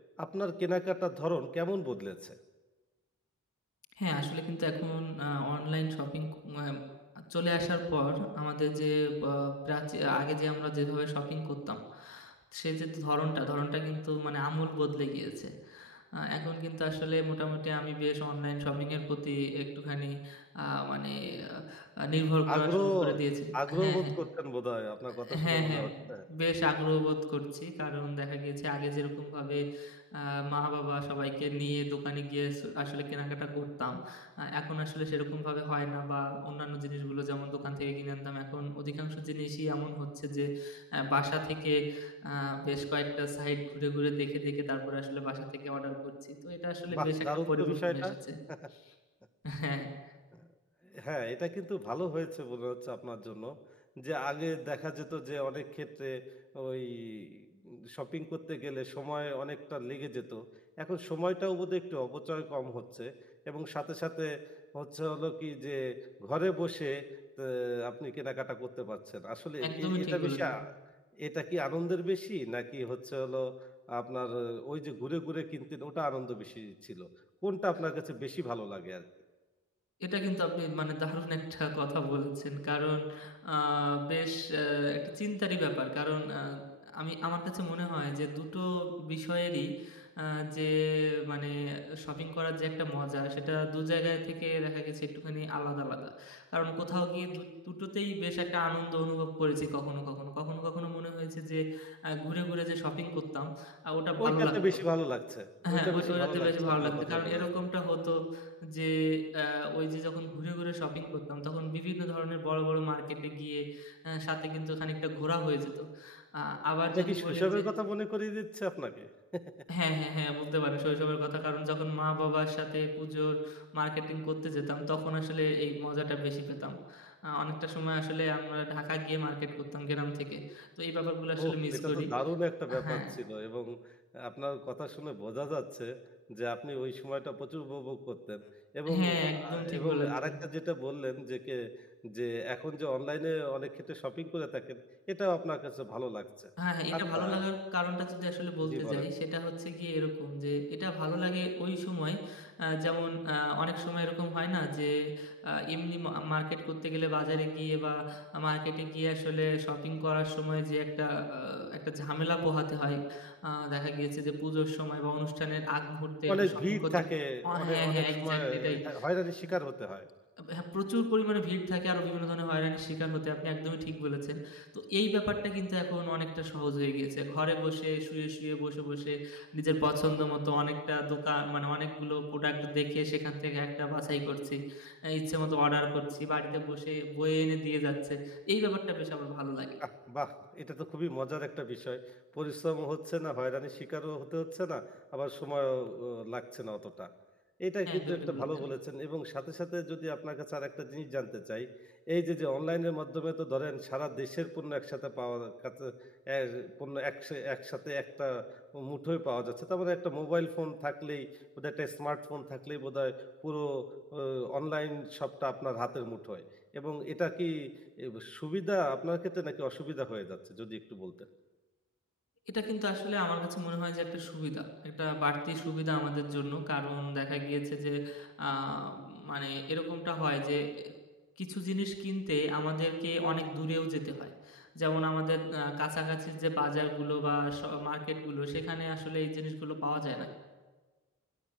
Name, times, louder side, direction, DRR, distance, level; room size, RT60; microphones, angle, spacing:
voice 1, 0.2-2.4 22.5-23.2 23.5-26.2 46.9-48.1 48.5-48.6 50.3-50.4 50.9-53.6 54.0-56.2 56.5-60.4 60.8-63.1 63.5-64.4 64.7-67.0 67.4-70.7 71.2-73.5 73.9-77.1 77.4-79.0 104.2-106.5 106.8-107.4 116.9-119.4 131.4-131.5 131.8-133.8 134.1-136.0 136.3-138.4 138.7-141.7 142.0-144.8 145.1-146.2 146.9-147.4 148.6-149.1 166.3-170.1 189.8-192.0 192.3-194.8 195.1-197.1 197.6-201.7 202.1-205.9 206.3-208.4 208.7-211.3 211.6-213.1 213.4-213.8 214.1-216.4 216.7-217.7 218.0-221.1, equal, 5° left, 8 dB, 1.7 m, -36 dB
voice 2, 4.0-6.8 7.3-24.1 25.3-25.9 26.3-46.1 46.4-47.2 47.5-48.4 49.4-49.9 69.6-70.4 80.0-86.6 86.9-104.5 105.6-117.6 119.7-132.1 132.7-133.1 138.9-140.4 146.6-166.8 167.4-168.8 169.4-169.5 170.4-189.7 197.9-198.7 222.5-230.9 231.4-240.3, left 1 dB, 70° left, 5 dB, 3.1 m, -33 dB
24.5 x 19.5 x 9.6 m, 1.2 s
head